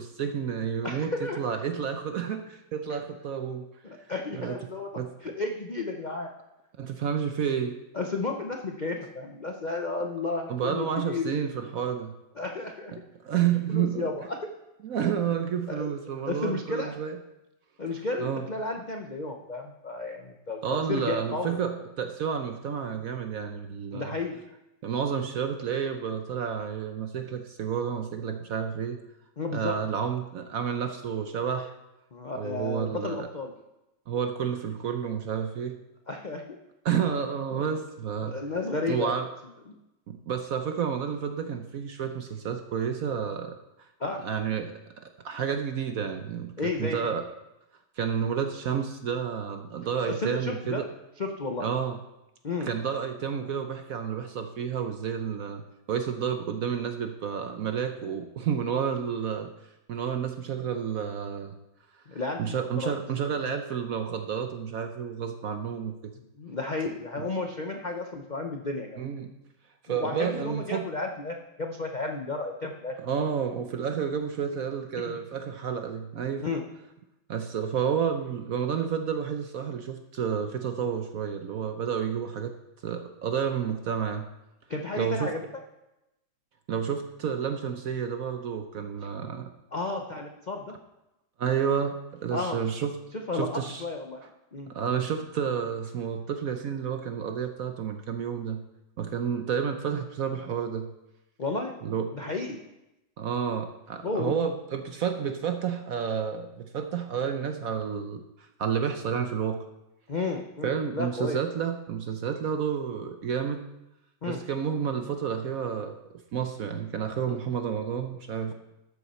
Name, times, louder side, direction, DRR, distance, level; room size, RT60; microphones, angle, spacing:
voice 1, 0.0-3.7 4.3-4.6 5.0-5.1 6.8-7.8 10.5-12.1 12.9-14.1 14.8-17.2 18.2-18.5 20.6-24.2 24.8-29.0 29.5-31.7 32.4-33.3 34.1-35.8 36.8-38.4 38.9-39.3 40.1-43.9 44.2-46.5 46.8-47.3 48.0-50.9 51.6-52.0 52.6-59.5 59.9-61.5 62.1-66.1 67.2-67.3 69.0-69.3 69.8-70.8 73.0-76.4 77.3-82.5 82.8-84.3 85.0-85.3 86.7-89.5 91.4-93.0 93.3-93.8 94.7-98.6 99.0-100.9 101.8-102.1 103.2-109.6 110.6-113.6 114.3-116.0 116.3-118.5, right 7 dB, 60° right, 6 dB, 0.9 m, -30 dB
voice 2, 0.8-1.4 2.9-3.0 3.8-6.3 7.9-11.2 12.4-12.9 13.7-14.4 15.7-15.9 16.3-16.9 17.8-21.6 23.9-24.4 29.4-29.7 32.1-33.5 36.1-36.6 37.5-37.7 38.2-39.2 39.7-39.8 44.0-44.2 46.6-47.1 50.0-50.8 51.2-51.7 52.4-52.7 62.1-62.9 66.2-69.0 69.9-72.9 75.1-75.2 76.4-76.6 84.7-85.5 89.7-90.7 92.3-92.6 93.3-94.2 94.5-94.7 101.4-101.8 102.1-102.6 104.0-104.3 110.1-111.4 114.2-114.4 117.3-117.4, left 3 dB, 60° left, 3 dB, 0.4 m, -33 dB
12.5 x 8.1 x 4.3 m, 0.93 s
omnidirectional pair, 2.1 m